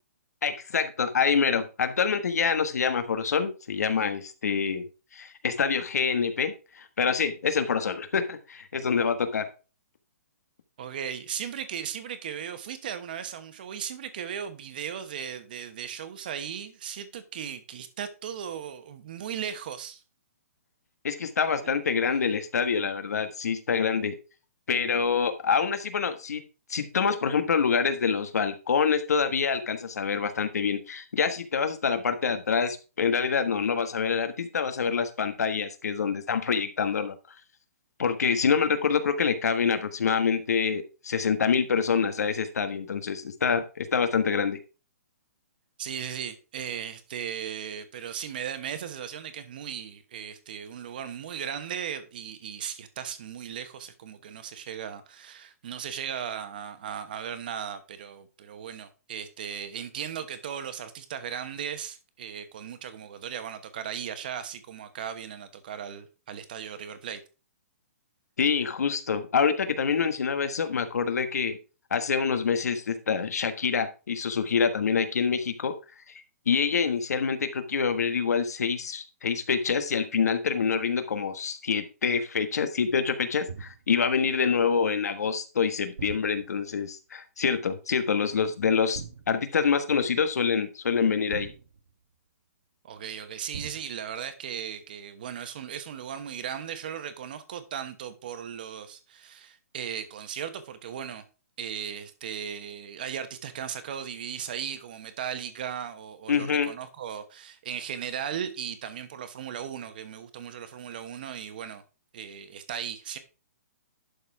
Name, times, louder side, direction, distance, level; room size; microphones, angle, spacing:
voice 1, 0.4-4.8 5.1-9.5 21.0-24.1 24.7-26.4 26.7-37.1 38.0-44.6 68.4-71.6 71.9-75.7 76.5-89.0 89.3-91.5 106.3-106.7, left 6 dB, 80° left, 1.3 m, -26 dB
voice 2, 10.8-20.0 45.8-67.2 92.8-101.2 101.6-111.8 112.1-113.2, right 8 dB, 35° right, 1.1 m, -37 dB
sound 1, 83.5-84.0 86.0-86.7 88.9-89.5 91.3-92.2 93.5-94.1, right 6 dB, 65° right, 1.1 m, -42 dB
11.5 x 4.2 x 4.7 m
hypercardioid pair, 180°, 9 cm